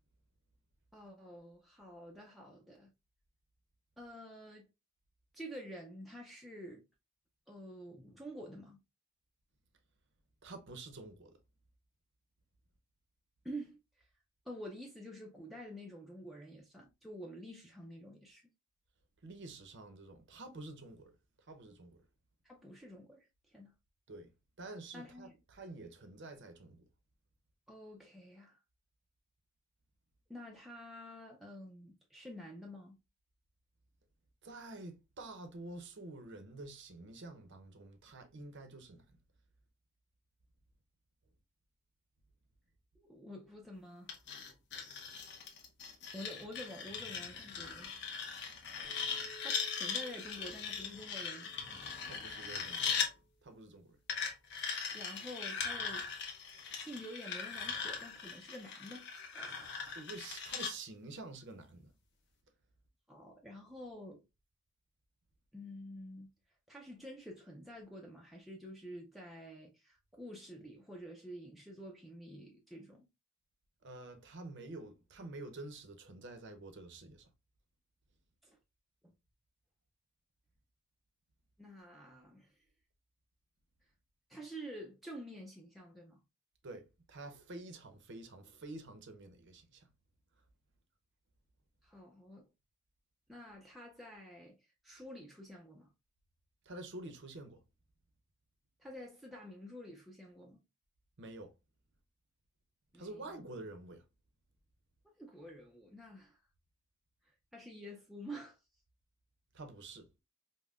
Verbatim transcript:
哦，好的好的。呃，这个人他是呃中国的吗？他不是中国的。呃，我的意思就是古代的那种中国人也算，就我们历史上那种也是。历史上这种他不是中国人，他不是中国人。他不是中国人。天呐。对，但是那他他他也存在在中国。OK 呀、那他嗯是男的吗？在大多数人的形象当中，他应该就是男的。我我怎么我怎我怎么我怎么感觉他存在在中国，但他不是中国人。他不是中国人，他不是中国人。然后他的性别有点模棱两可，但可能是个男的。就就他的形象是个男的。好，然后嗯，他是真实存在过的吗？还是就是在故事里或者是影视作品里这种？呃，他没有他没有真实的存在在过这个世界上。那他是正面形象对吗？对，他非常非常非常正面的一个形象。好，那他在书里出现过吗？他在书里出现过。他在四大名著里出现过吗？没有。他是外国的人物呀。外国人物，那他是耶稣吗？他不是。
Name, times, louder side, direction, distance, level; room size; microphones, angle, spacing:
voice 1, 0.9-2.9 4.0-4.7 5.3-6.8 7.5-8.8 13.4-14.1 14.5-18.5 22.4-23.7 24.9-25.4 27.7-28.6 30.3-33.0 43.0-44.2 46.1-47.9 49.4-51.5 54.9-56.1 56.7-59.8 63.1-64.2 65.5-66.3 66.7-73.1 78.4-78.6 79.0-79.1 81.6-82.6 84.3-86.2 91.8-92.5 93.3-95.9 98.8-100.6 102.9-103.5 105.0-106.4 107.5-108.6, equal, ahead, 0.4 m, -49 dB
voice 2, 10.4-11.4 19.2-21.1 21.5-22.0 24.1-24.3 24.6-26.8 34.4-39.2 52.0-52.9 53.4-54.0 59.9-61.9 73.8-77.3 86.6-89.9 96.7-97.6 101.2-101.5 102.9-104.0 109.5-110.1, right 2 dB, 55° right, 0.7 m, -48 dB
sound 1, 44.1-53.1 54.1-60.7, left 6 dB, 50° left, 0.8 m, -40 dB
Chink clink, 48.8-53.3, right 4 dB, 25° left, 0.9 m, -60 dB
5.2 x 2.1 x 2.3 m
head